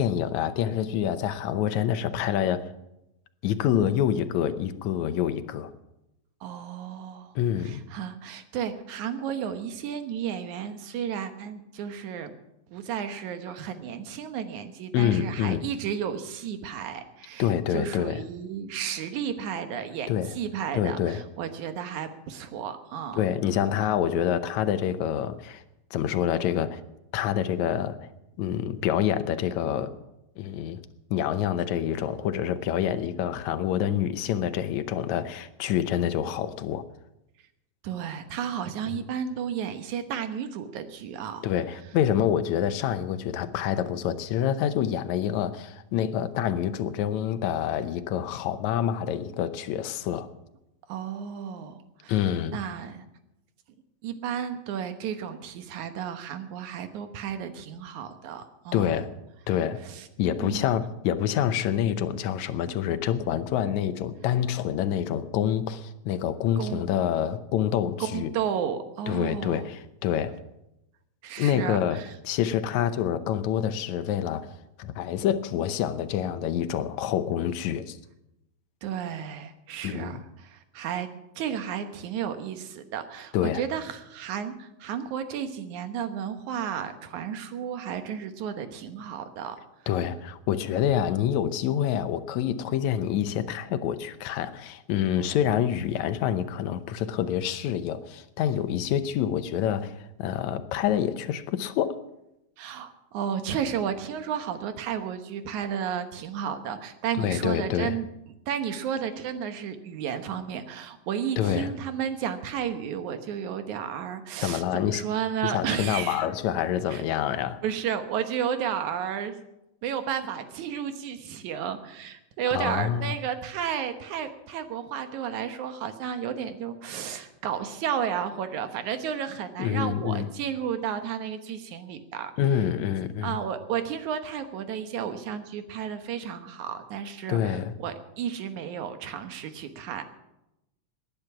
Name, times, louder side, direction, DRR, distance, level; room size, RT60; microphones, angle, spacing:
voice 1, 0.0-2.7 3.4-5.7 7.4-7.8 14.9-15.6 17.4-18.2 20.1-20.4 20.7-21.2 23.1-25.6 25.9-26.8 27.1-28.1 28.4-29.9 30.4-30.8 31.1-36.9 41.4-50.3 52.1-52.6 58.7-59.1 59.5-59.8 60.2-68.3 69.1-70.4 71.4-74.5 74.8-78.0 79.8-80.1 83.3-83.6 89.9-99.9 100.2-102.0 107.2-108.0 111.4-111.7 114.4-115.0 115.4-117.6 122.5-123.1 129.6-130.3 132.4-133.4 137.3-137.7, left 10 dB, 80° left, 12 dB, 2.1 m, -27 dB
voice 2, 6.4-7.3 7.6-12.3 12.7-23.2 37.8-41.4 50.9-52.2 52.5-53.0 54.0-59.0 59.8-60.1 60.4-60.7 66.6-66.8 68.0-69.7 71.2-72.1 78.8-81.1 81.4-89.6 102.6-108.1 108.5-116.3 116.9-117.0 117.6-119.4 119.8-132.3 133.2-140.0, right 8 dB, 90° right, 9 dB, 2.6 m, -33 dB
19.0 x 10.5 x 5.9 m, 0.89 s
omnidirectional pair, 3.3 m